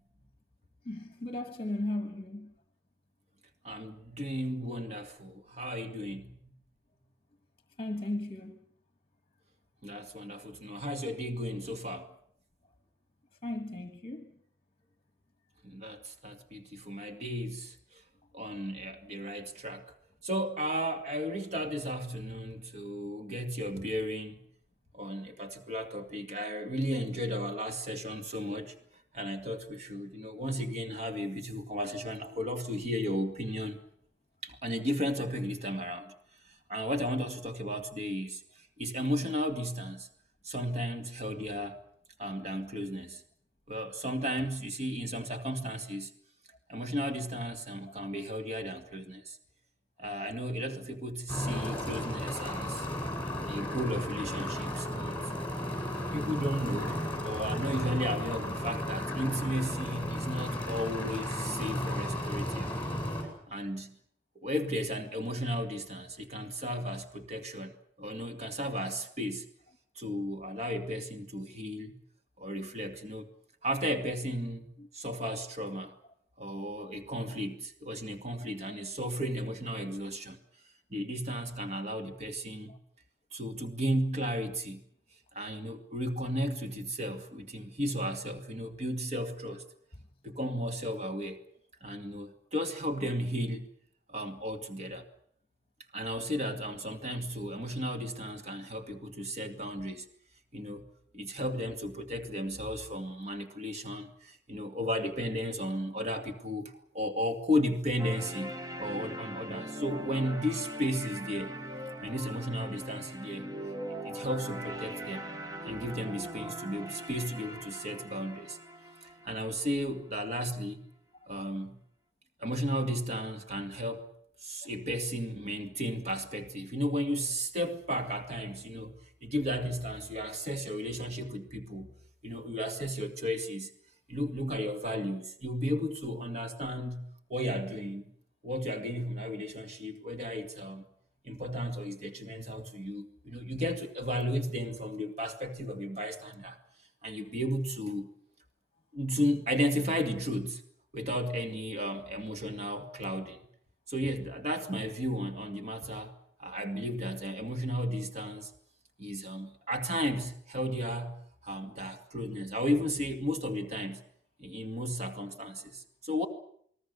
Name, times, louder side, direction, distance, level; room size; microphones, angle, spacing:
voice 1, 0.8-2.5 7.8-8.6 13.4-14.3 74.8-74.9 82.7-82.8 124.6-124.7, left 1 dB, 30° left, 1.5 m, -36 dB
voice 2, 3.6-6.3 9.8-12.1 15.6-18.0 18.3-19.9 20.2-24.4 24.9-28.7 29.1-33.8 34.4-36.1 36.4-40.1 40.4-41.8 42.2-43.2 43.7-46.1 46.7-49.4 50.0-52.9 53.5-55.3 56.1-62.7 63.5-64.0 64.4-69.5 70.0-71.9 72.4-73.3 73.6-76.0 76.4-80.4 80.9-82.7 83.3-84.9 85.3-89.6 90.2-91.4 91.8-93.7 94.1-95.0 95.9-100.1 100.5-100.8 101.1-111.6 112.0-113.5 114.0-115.2 115.6-118.6 119.0-120.8 121.3-121.8 122.4-124.1 124.4-128.9 129.2-131.9 132.2-133.7 134.1-138.0 138.4-140.9 141.2-146.6 147.0-148.1 148.9-150.6 150.9-153.4 153.9-156.1 156.4-158.5 159.0-161.2 161.4-164.0 164.4-166.3, equal, 40° right, 2.3 m, -34 dB
sound 1, 51.3-63.2, left 1 dB, 10° left, 8.0 m, -34 dB
sound 2, 108.0-120.0, equal, 20° right, 1.2 m, -41 dB
28.5 x 21.0 x 6.8 m
head